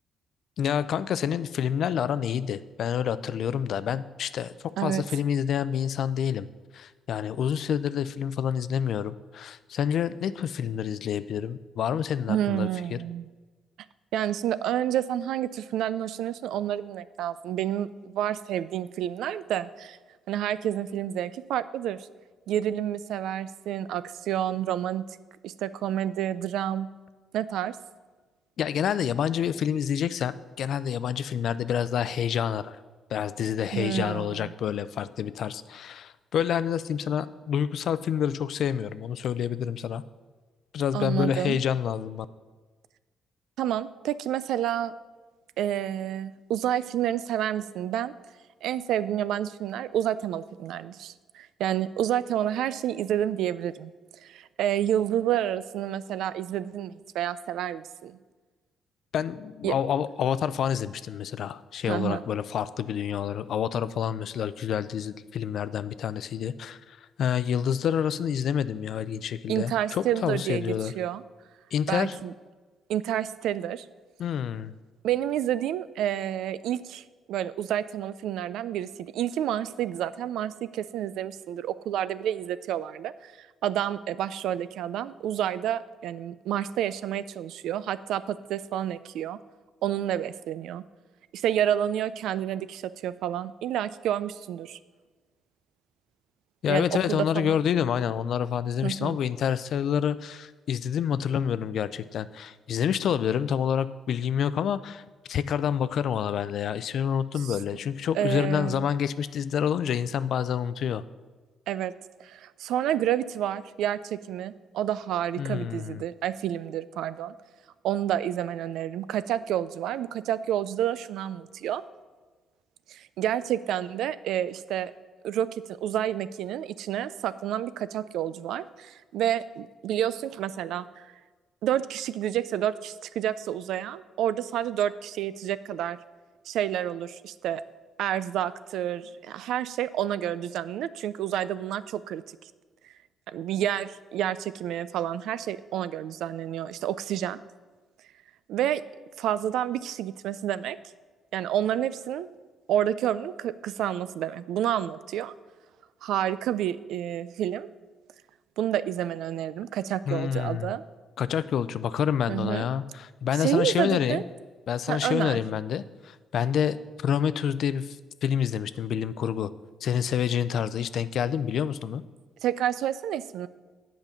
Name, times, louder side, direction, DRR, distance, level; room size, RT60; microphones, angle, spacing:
voice 1, 0.6-4.5 4.8-6.5 6.7-13.0 28.6-32.8 33.1-40.0 40.7-42.3 59.1-70.9 71.7-72.2 74.2-74.7 96.6-105.0 105.3-111.0 115.4-116.0 160.1-160.7 161.2-164.2 164.7-166.8 167.0-168.0 168.2-169.5 169.8-172.0, left 8 dB, 70° left, 15 dB, 0.4 m, -28 dB
voice 2, 12.3-13.3 14.1-20.0 20.3-22.1 22.5-25.2 25.4-26.9 27.3-27.8 33.7-34.5 40.9-41.6 43.6-44.9 45.6-48.1 48.6-53.9 54.2-58.2 59.6-59.8 61.9-62.2 69.5-71.2 71.9-72.3 72.9-73.9 75.0-89.4 89.8-90.8 91.3-94.8 96.7-97.6 98.8-99.2 107.4-107.6 108.1-108.8 111.7-111.9 112.2-117.4 117.8-121.8 122.9-124.9 125.2-131.1 131.6-136.0 136.5-137.6 138.0-142.2 142.8-142.9 143.3-147.4 148.5-148.8 149.2-150.8 151.3-152.3 152.7-155.3 156.0-157.7 158.6-160.8 162.3-162.7 163.4-164.2 164.9-165.4 172.4-173.5, right 11 dB, 85° right, 16 dB, 0.3 m, -29 dB
8.2 x 5.2 x 7.1 m, 1.4 s
cardioid pair, 90°, 0 cm